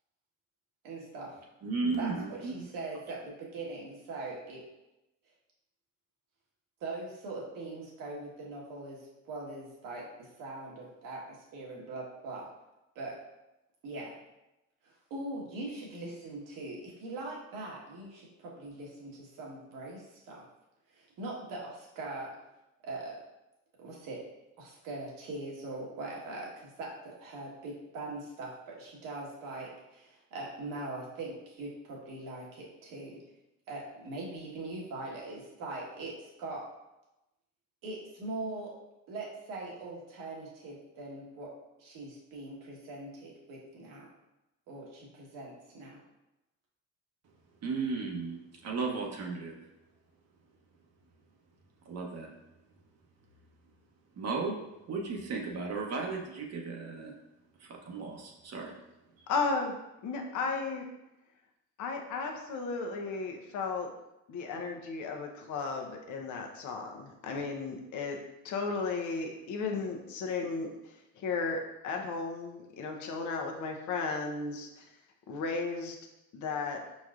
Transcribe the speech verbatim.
and stuff. That's what she Mm. says at the beginning. So it those sort of themes go with the novel as well as like the sound of atmosphere and blah blah. But yeah. Oh, you should listen to, if you like that, you should probably listen to some Brace stuff. Not the Oscar, uh, what's it, Oscar Tears or whatever, because that's her big band stuff, but she does like, uh, Mel, I think you'd probably like it too. Uh, maybe even you, Violet. It's like, it's got, it's more, let's say, alternative than what she's being presented with now, or she presents now. Mm, I love alternative. I love that. Mo, what'd you think about it? Or Violet, did you get a... Fuck, I'm lost. Sorry. Um, I, I absolutely felt the energy of a club in that song. I mean, it totally, even sitting here at home, you know, chilling out with my friends, raised that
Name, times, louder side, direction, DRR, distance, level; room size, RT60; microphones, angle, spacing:
voice 1, 0.8-1.3 2.0-4.6 6.8-10.0 10.4-11.2 11.5-12.5 12.9-13.2 13.8-14.1 15.1-20.4 21.2-22.3 22.8-23.2 23.8-24.2 24.6-33.2 33.7-36.1 36.4-36.6 37.8-38.7 39.1-41.5 41.8-44.0 44.7-46.0, right 2 dB, 80° right, -3 dB, 1.4 m, -41 dB
voice 2, 1.6-2.5 47.6-49.7 51.8-52.3 54.2-54.6 54.9-57.1 57.6-58.7 59.2-59.3, right 4 dB, 50° right, 0 dB, 0.9 m, -35 dB
voice 3, 59.3-59.8 60.0-60.8 61.8-63.9 64.3-68.2 68.4-74.8 75.3-76.0 76.3-76.8, left 4 dB, 65° left, 2 dB, 0.8 m, -34 dB
4.8 x 4.1 x 2.4 m, 0.94 s
cardioid pair, 100°, 32 cm